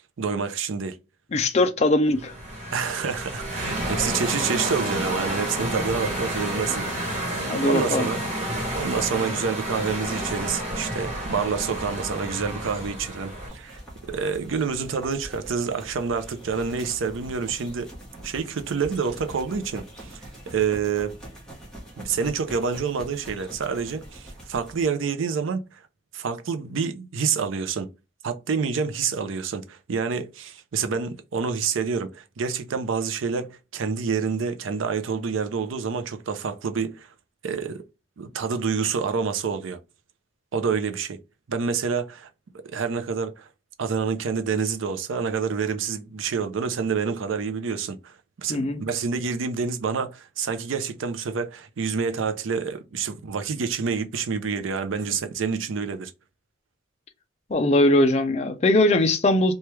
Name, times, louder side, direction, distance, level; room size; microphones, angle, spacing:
voice 1, 0.2-1.0 2.7-8.2 8.7-13.8 14.1-17.9 18.2-21.2 22.0-25.8 26.1-27.9 28.2-37.1 37.4-37.8 38.2-39.8 40.5-41.2 41.5-42.3 42.6-43.5 43.8-56.1, right 5 dB, 80° right, 0.5 m, -28 dB
voice 2, 1.3-2.3 7.5-8.1 48.5-48.8 57.5-59.5, left 1 dB, 35° left, 0.4 m, -20 dB
sound 1, 2.2-13.5, right 1 dB, 35° right, 1.2 m, -30 dB
sound 2, 11.2-24.9, right 1 dB, 5° left, 1.0 m, -43 dB
3.1 x 2.3 x 3.1 m
head